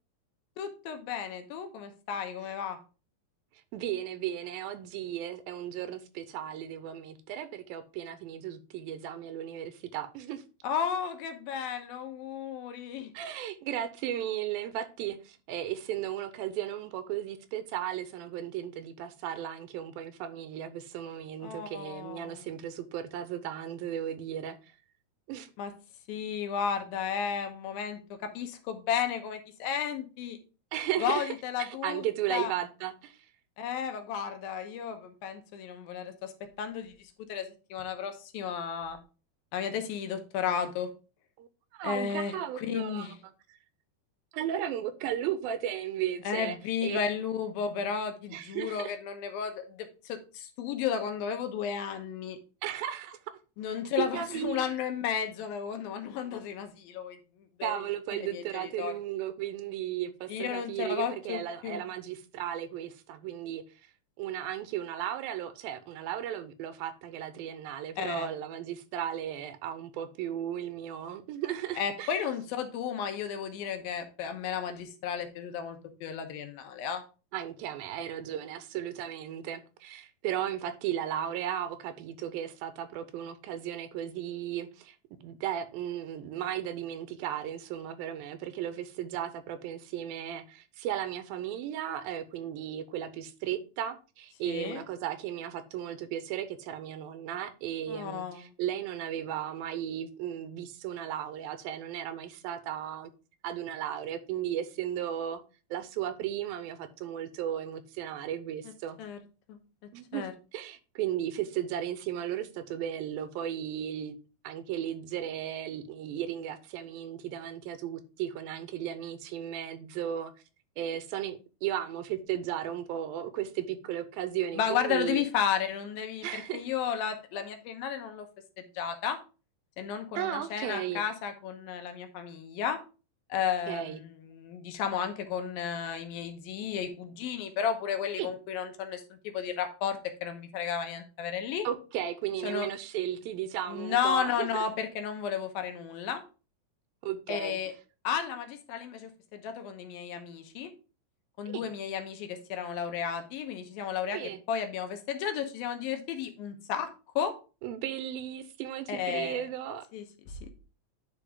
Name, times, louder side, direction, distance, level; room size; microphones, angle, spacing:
voice 1, 0.6-2.8 10.6-13.1 21.4-22.5 25.6-25.7 26.1-30.4 31.0-32.0 32.3-32.5 33.6-39.0 39.5-40.9 41.8-43.1 46.2-52.4 53.6-57.2 57.6-58.9 60.3-61.8 68.0-68.3 71.8-77.0 94.5-94.8 97.9-98.5 109.0-109.2 109.5-109.6 110.1-110.3 124.5-128.3 128.7-129.2 129.8-132.8 133.3-141.7 142.4-142.7 143.7-146.2 147.3-147.7 148.0-150.7 151.4-154.2 154.5-156.9 157.2-157.3 158.9-159.4 159.9-160.5, left 8 dB, 80° left, 2.8 m, -33 dB
voice 2, 3.7-10.4 13.1-24.6 25.3-25.5 30.7-31.3 31.6-33.2 41.4-41.5 41.7-43.1 44.3-46.6 46.8-47.0 48.3-49.0 52.6-53.4 54.0-54.6 57.6-63.6 64.2-72.2 77.3-85.0 85.2-103.1 103.4-105.4 105.7-109.0 109.9-114.2 114.4-120.3 120.8-125.2 126.2-126.6 130.2-131.0 133.7-134.0 138.2-138.3 141.6-144.6 147.0-147.6 151.5-151.7 154.1-154.4 157.6-159.9, right 10 dB, 90° right, 2.6 m, -35 dB
10.0 x 4.5 x 3.6 m
omnidirectional pair, 4.1 m